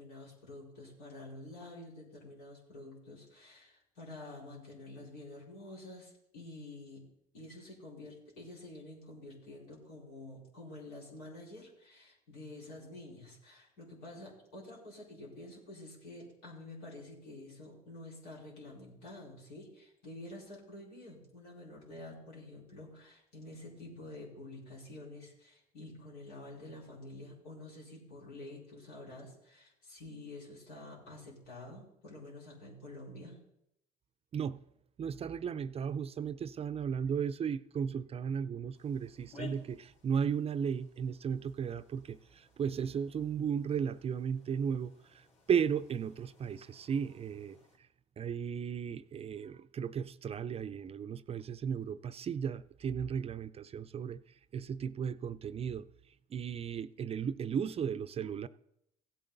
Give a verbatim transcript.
determinados productos para los labios, determinados productos para mantenerlas bien hermosas y, y eso se convierte, ellas se vienen convirtiendo como, como en las managers de esas niñas. Lo que pasa, otra cosa que yo pienso pues es que a mí me parece que eso no está reglamentado, ¿sí? Debiera estar prohibido una menor de edad, por ejemplo, en ese tipo de publicaciones y con el aval de la familia, o no sé si por ley, tú sabrás si eso está aceptado, por lo menos acá en Colombia. No, no está reglamentado, justamente estaban hablando de eso y consultaban a algunos congresistas bueno. de que no hay una ley en este momento creada porque pues eso es un boom relativamente nuevo, pero en otros países sí, eh, hay, eh, creo que Australia y en algunos países en Europa sí ya tienen reglamentación sobre ese tipo de contenido y el, el uso de los celulares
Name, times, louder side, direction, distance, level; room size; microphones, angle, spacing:
voice 1, 0.0-33.4, left 2 dB, 85° left, 4.3 m, -49 dB
voice 2, 35.0-47.6 48.2-54.2 54.5-55.8 56.3-58.5, right 7 dB, 35° right, 0.5 m, -35 dB
sound 1, 38.7-47.8, left 3 dB, 40° left, 2.9 m, -56 dB
15.5 x 8.7 x 4.0 m
supercardioid pair, 75°, 18 cm